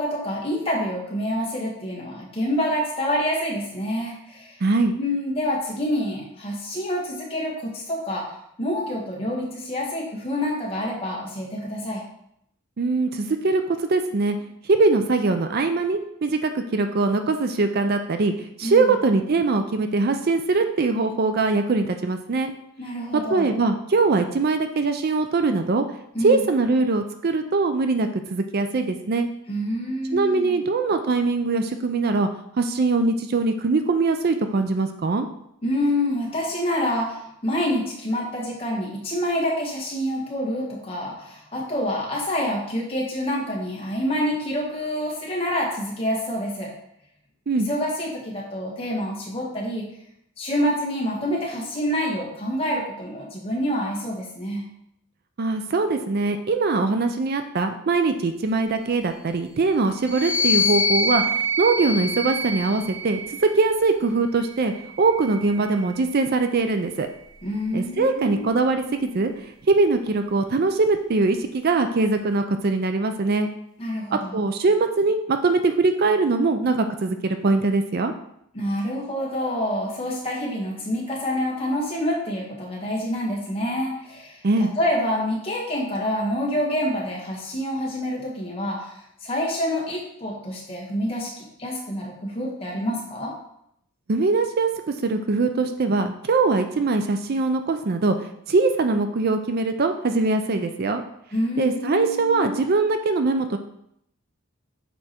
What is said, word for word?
とかインタビューを組み合わせるっていうのは現場が伝わりやすいですね。はい。うん、では次に発信を続けるコツとか農業と両立しやすい工夫なんかがあれば教えてください。うん、続けるコツですね。日々の作業の合間に短く記録を残す習慣だったり、うん、週ごとにテーマを決めて発信するっていう方法が役に立ちますね。なるほ例えど。ば、今日はいちまいだけ写真を撮るなど、小さうん。なルールを作ると無理なく続きやすいですね。うーちなみん。に、どんなタイミングや仕組みなら発信を日常に組み込みやすいと感じますか？うーん、私なら毎日決まった時間にいちまいだけ写真を撮るとか、あとは朝や休憩中なんかに合間に記録をするなら続けやすそうです。うん。忙しい時だとテーマを絞ったり、週末にまとめて発信内容を考えることも自分には合いそうですね。ああ、そうですね。今お話にあった毎日いちまいだけだったり、テーマを絞るっていう方法は、農業の忙しさに合わせて続きやすい工夫として多くの現場でも実践されているんです。うーえ成果ん。にこだわりすぎず、日々の記録を楽しむっていう意識が継続のコツになりますね。なるほど。あと、週末にまとめて振り返るのも長く続けるポイントですよ。なるほど。そうした日々の積み重ねを楽しむっていうことが大事なんですね。ええ。例えば未経験から農業現場で発信を始めるときには、最初の一歩として踏み出しやすくなる工夫ってありますか？生み出しやすくする工夫としては、今日はいちまい写真を残すなど小さな目標を決めると始めやすいですよ。うーで、ん。最初は自分だけのメモと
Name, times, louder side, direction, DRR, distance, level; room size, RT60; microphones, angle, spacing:
voice 1, 0.0-4.6 5.0-8.3 8.6-12.0 18.6-18.9 22.8-23.5 26.1-26.5 29.5-30.6 35.6-46.7 47.6-49.9 50.4-54.6 67.4-68.6 73.8-74.4 78.5-88.9 89.2-93.3 101.3-102.6, equal, 25° left, -3 dB, 1.7 m, -27 dB
voice 2, 4.6-4.9 12.8-14.4 14.6-22.5 23.3-25.8 26.2-29.3 30.1-32.3 32.5-35.3 47.5-47.7 55.4-61.2 61.6-67.1 67.7-73.5 74.3-78.1 84.4-84.7 94.1-94.7 95.0-101.0 101.6-103.6, right 3 dB, 45° right, 7 dB, 0.4 m, -22 dB
sound 1, 60.0-63.6 64.4-66.0, left 2 dB, 75° right, 1.9 m, -26 dB
6.8 x 4.8 x 4.3 m, 0.74 s
head